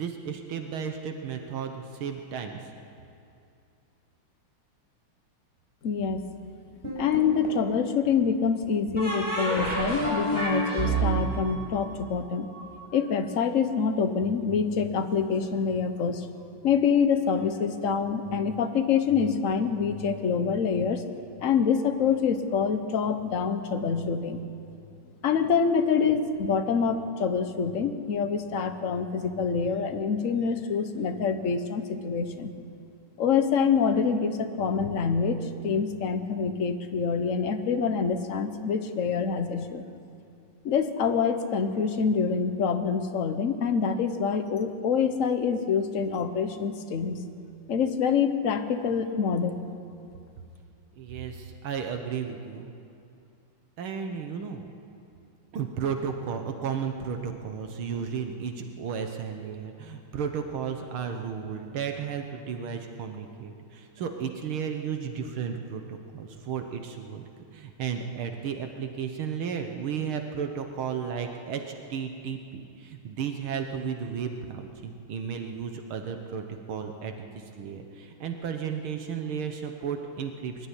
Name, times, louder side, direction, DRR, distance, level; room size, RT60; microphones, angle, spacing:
voice 1, 0.0-2.7 51.0-52.7 53.8-54.6 55.5-67.2 67.5-71.6 71.9-80.7, right 7 dB, 80° right, 5 dB, 2.0 m, -34 dB
voice 2, 5.8-6.2 7.0-12.5 12.9-16.3 16.6-21.0 21.4-24.4 25.2-32.5 33.2-39.8 40.6-47.2 47.7-49.6, left 6 dB, 50° left, 8 dB, 1.1 m, -26 dB
sound 1, 6.8-7.7 9.0-12.6, right 2 dB, 25° right, 5.7 m, -28 dB
21.5 x 12.0 x 10.0 m, 2.5 s
omnidirectional pair, 2.3 m